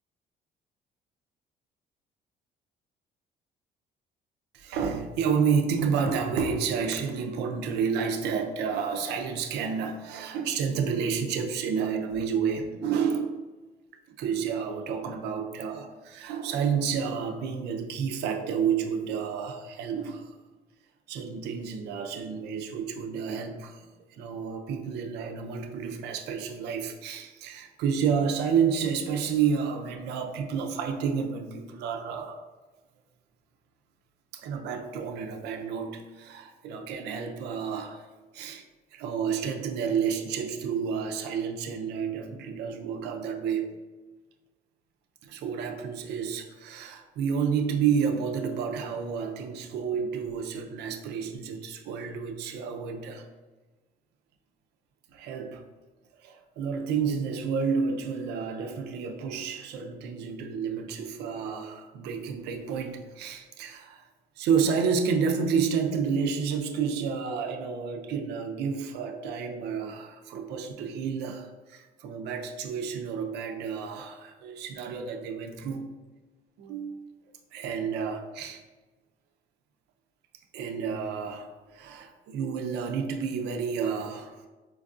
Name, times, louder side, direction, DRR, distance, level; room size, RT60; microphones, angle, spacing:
voice 1, 4.5-13.4 14.1-20.4 21.1-23.9 24.2-32.4 34.3-38.0 38.3-38.6 38.9-43.7 45.2-53.3 55.1-55.6 56.2-64.0 64.4-75.9 76.6-77.1 77.5-78.6 80.5-84.4, right 6 dB, 80° right, 4 dB, 0.5 m, -30 dB
4.5 x 2.3 x 2.5 m, 1.3 s
cardioid pair, 110°, 17 cm